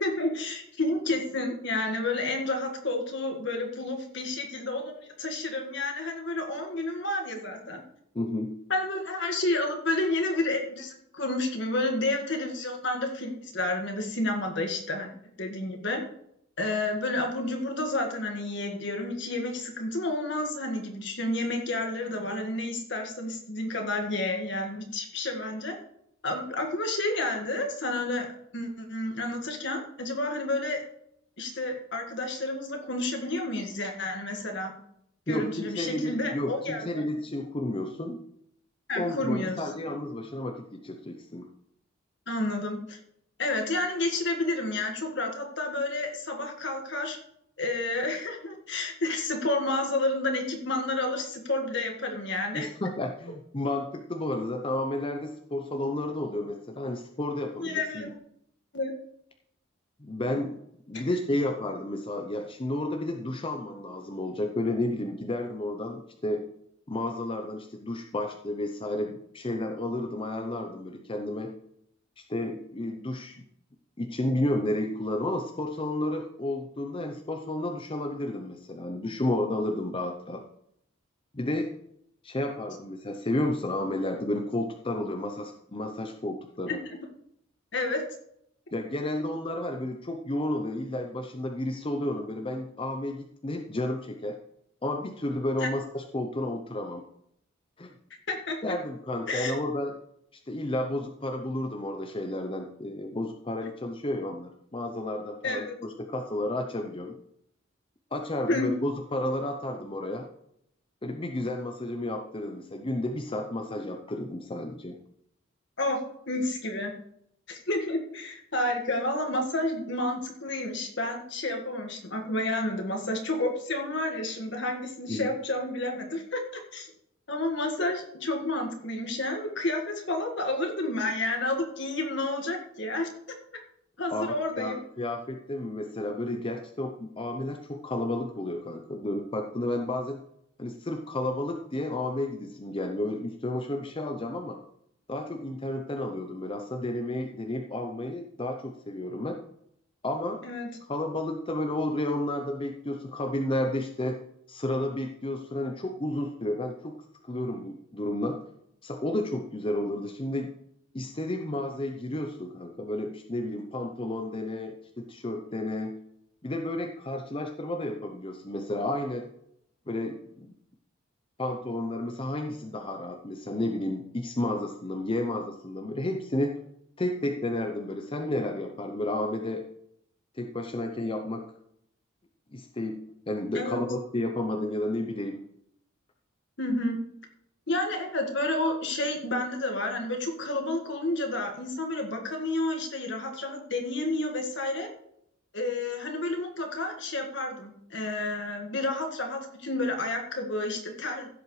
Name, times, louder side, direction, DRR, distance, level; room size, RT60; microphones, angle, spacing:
voice 1, 0.0-7.8 8.7-15.1 15.4-16.0 16.6-25.8 26.2-28.3 28.5-30.8 31.4-34.7 35.3-37.1 38.9-39.6 42.3-43.0 43.4-47.2 47.6-52.7 57.6-58.1 58.7-58.9 60.3-60.4 60.9-61.0 86.7-87.0 87.7-88.1 95.6-95.7 98.3-98.8 99.3-99.6 105.4-105.8 108.5-108.7 115.8-116.9 117.5-126.9 127.3-133.1 134.0-134.8 150.4-150.8 183.5-183.8 186.6-187.0 187.7-194.9 195.5-201.3, left 2 dB, 60° left, 3 dB, 1.8 m, -30 dB
voice 2, 8.1-8.6 35.3-38.2 38.9-41.5 52.5-58.1 60.0-60.6 60.9-66.5 66.9-71.5 72.3-73.4 74.0-80.4 81.3-81.7 82.2-86.8 88.7-94.4 94.8-97.1 97.8-97.9 98.6-99.9 100.5-107.2 108.1-110.3 111.0-115.0 125.1-125.3 134.1-140.2 140.6-144.6 145.1-149.4 150.0-150.5 150.8-154.2 154.5-157.0 157.2-158.4 158.8-160.5 160.9-166.0 166.4-169.2 169.9-170.5 171.4-176.6 177.0-179.7 180.3-181.5 182.5-185.4, left 1 dB, 25° left, 4 dB, 0.7 m, -32 dB
16.0 x 7.8 x 3.2 m, 0.74 s
head